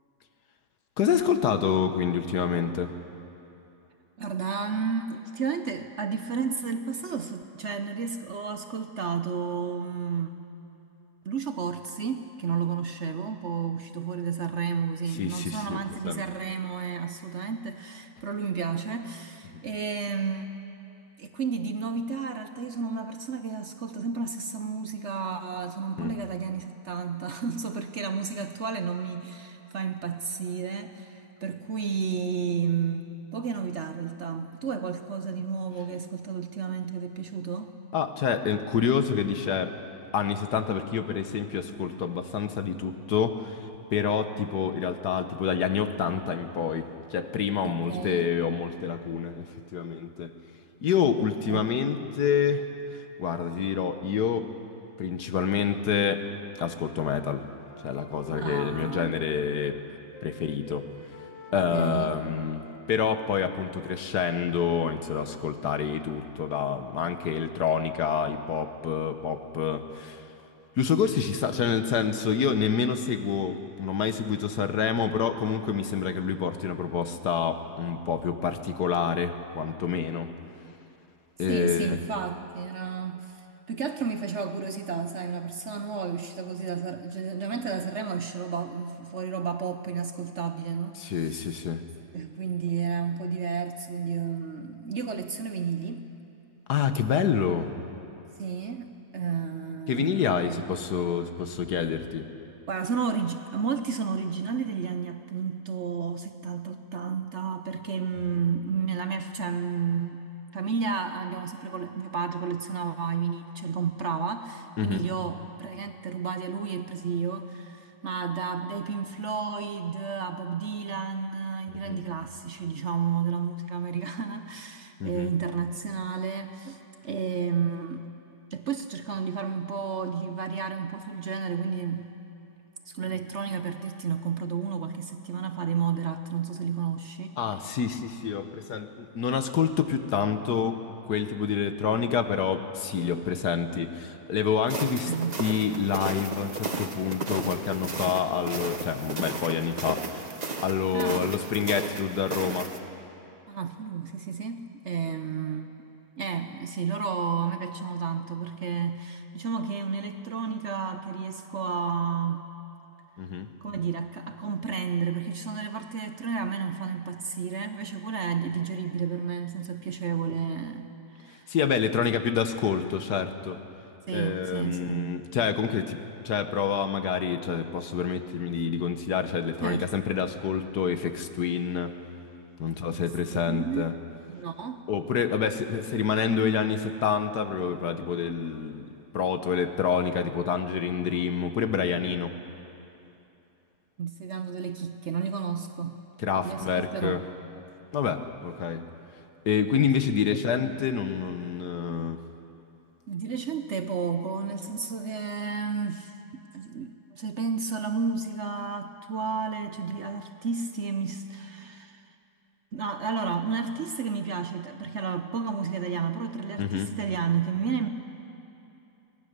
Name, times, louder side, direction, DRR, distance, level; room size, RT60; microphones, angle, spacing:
voice 1, 1.0-2.9 15.2-16.2 26.0-26.1 37.9-39.7 40.1-50.3 50.8-52.7 52.9-54.5 55.0-56.2 56.6-57.4 57.8-59.8 60.2-60.9 61.5-62.6 62.9-70.2 70.8-80.3 81.4-82.0 91.0-91.8 96.7-97.7 99.9-102.2 108.3-108.4 114.8-115.0 121.8-122.0 125.0-125.3 137.4-140.7 141.0-145.1 145.4-150.3 150.6-152.7 163.2-163.5 171.5-173.6 174.1-176.0 176.2-181.9 182.6-183.9 184.9-188.9 189.1-192.3 196.2-197.2 197.9-198.8 199.4-202.2 216.6-216.9, left 7 dB, 75° left, 9 dB, 1.5 m, -27 dB
voice 2, 4.2-10.3 11.3-20.5 21.2-33.0 33.3-37.7 47.6-48.3 51.2-51.6 58.4-59.1 61.5-62.1 81.5-83.3 83.7-91.4 92.1-96.0 98.4-98.9 99.1-100.6 102.7-110.1 110.5-128.0 128.5-132.1 132.9-137.4 145.0-145.4 150.9-151.3 153.5-154.6 154.8-155.6 156.2-162.4 163.6-171.5 174.1-175.2 179.6-179.9 183.3-183.9 184.3-184.8 194.0-196.0 196.4-197.2 200.3-200.5 203.1-212.0 212.7-217.9, right 6 dB, 55° right, 8 dB, 0.9 m, -31 dB
Wind instrument woodwind instrument, 56.3-59.8 60.1-64.1, left 2 dB, 50° left, 1.8 m, -47 dB
sound 1, 144.7-152.8, right 3 dB, 30° right, 1.1 m, -34 dB
23.5 x 18.0 x 6.7 m, 2.8 s
omnidirectional pair, 1.7 m